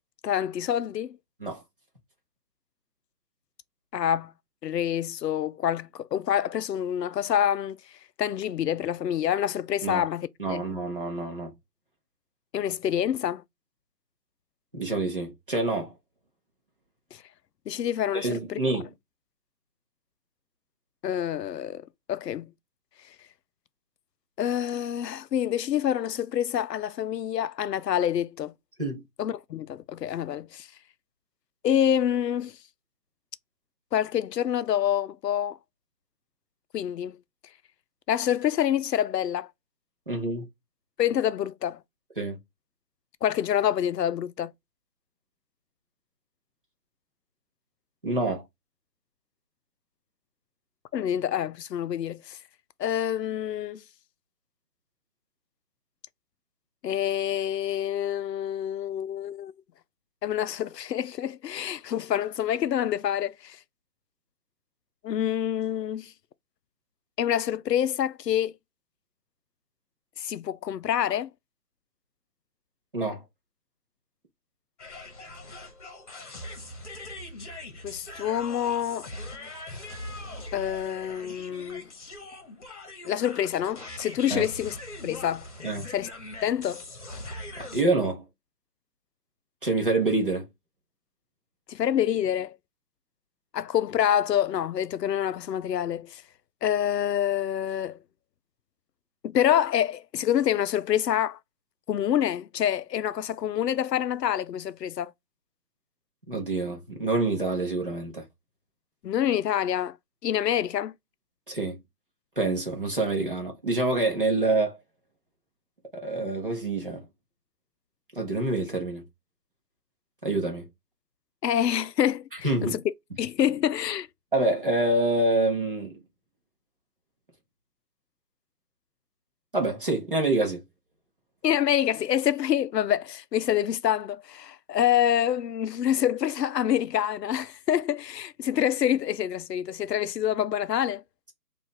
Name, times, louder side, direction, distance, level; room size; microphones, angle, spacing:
voice 1, 0.2-1.2 3.9-4.3 4.6-7.8 8.2-10.7 12.5-13.4 17.7-18.6 21.0-22.5 24.4-28.5 29.2-30.7 31.6-32.5 33.9-35.6 36.7-37.2 38.1-39.5 41.0-41.8 43.2-44.5 50.9-52.4 52.8-53.8 56.8-59.5 60.2-63.6 65.0-66.1 67.2-68.5 70.2-71.3 77.8-79.1 80.5-81.8 83.0-84.8 85.0-85.5 85.9-86.1 86.4-86.8 91.7-92.5 93.5-96.2 96.6-98.0 99.2-101.4 101.9-105.1 109.0-110.0 110.2-110.9 121.4-122.8 123.2-124.1 131.4-141.0, left 10 dB, 80° left, 0.5 m, -27 dB
voice 2, 10.4-11.5 14.7-15.9 18.1-18.9 28.8-29.0 40.1-40.5 42.2-42.4 48.0-48.4 72.9-73.2 84.3-84.5 85.6-85.9 87.6-88.2 89.6-90.5 106.3-108.2 111.5-111.8 112.4-114.8 115.9-117.0 118.2-119.0 120.2-120.7 122.4-122.8 124.3-126.0 129.5-130.6, right 2 dB, 35° right, 0.9 m, -26 dB
sound 1, 74.8-87.8, left 2 dB, 45° left, 1.1 m, -41 dB
4.2 x 2.5 x 3.1 m
hypercardioid pair, 175°, 48 cm